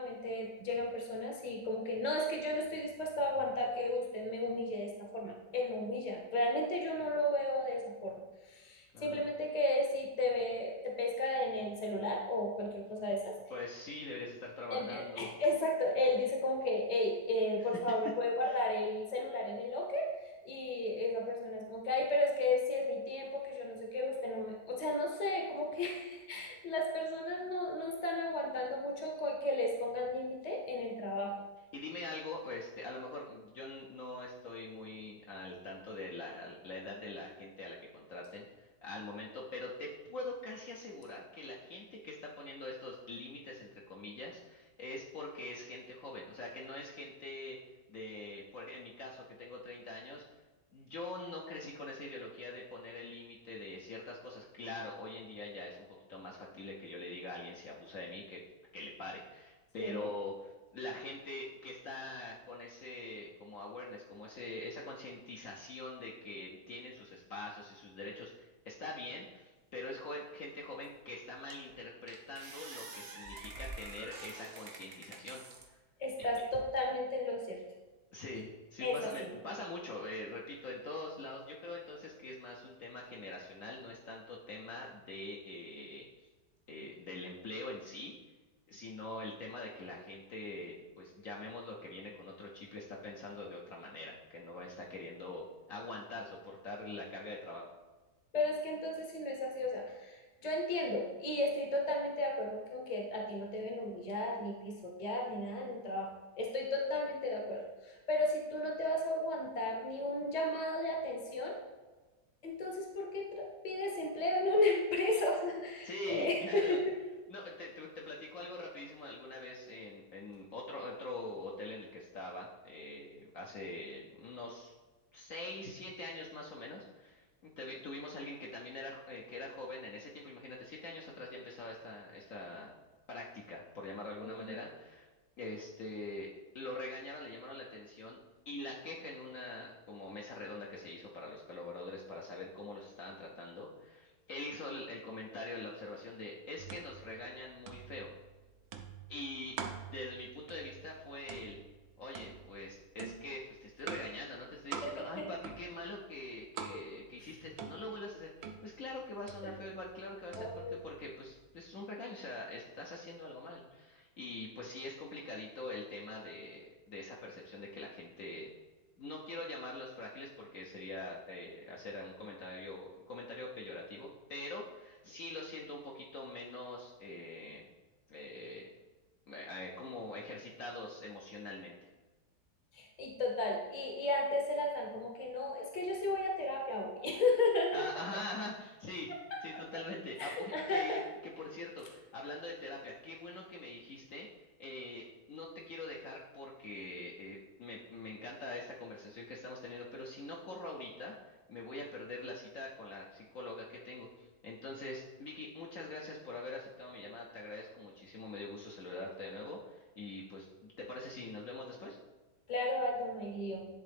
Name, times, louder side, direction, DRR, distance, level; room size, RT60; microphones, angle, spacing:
voice 1, 0.0-8.2 8.4-13.3 14.7-31.3 59.8-60.1 76.0-77.6 78.8-79.3 98.3-106.1 106.4-111.6 112.4-116.9 134.2-134.4 154.8-154.9 155.2-155.3 156.7-156.8 159.4-159.5 160.4-160.8 182.7-187.8 189.3-189.4 190.2-191.0 212.5-213.7, left 1 dB, 30° left, 0 dB, 0.9 m, -34 dB
voice 2, 8.9-9.3 13.5-15.3 18.4-18.6 31.7-47.6 47.9-50.2 50.7-55.8 56.1-58.4 58.7-75.4 78.1-86.3 86.7-88.1 88.7-97.7 115.8-116.8 117.3-124.7 125.1-132.7 133.1-135.1 135.4-136.3 136.5-138.2 138.5-148.1 149.1-151.6 152.0-168.5 169.0-177.7 178.1-178.7 179.3-181.7 187.7-189.1 189.4-194.3 194.6-212.0, left 2 dB, 60° left, -2 dB, 1.0 m, -44 dB
sound 1, 70.8-70.9 71.5-71.7 72.1-75.7 76.2-76.9, right 3 dB, 50° right, 0.8 m, -47 dB
sound 2, 146.6-161.7, right 6 dB, 70° right, 1.1 m, -47 dB
10.5 x 3.6 x 3.5 m, 1.2 s
omnidirectional pair, 1.8 m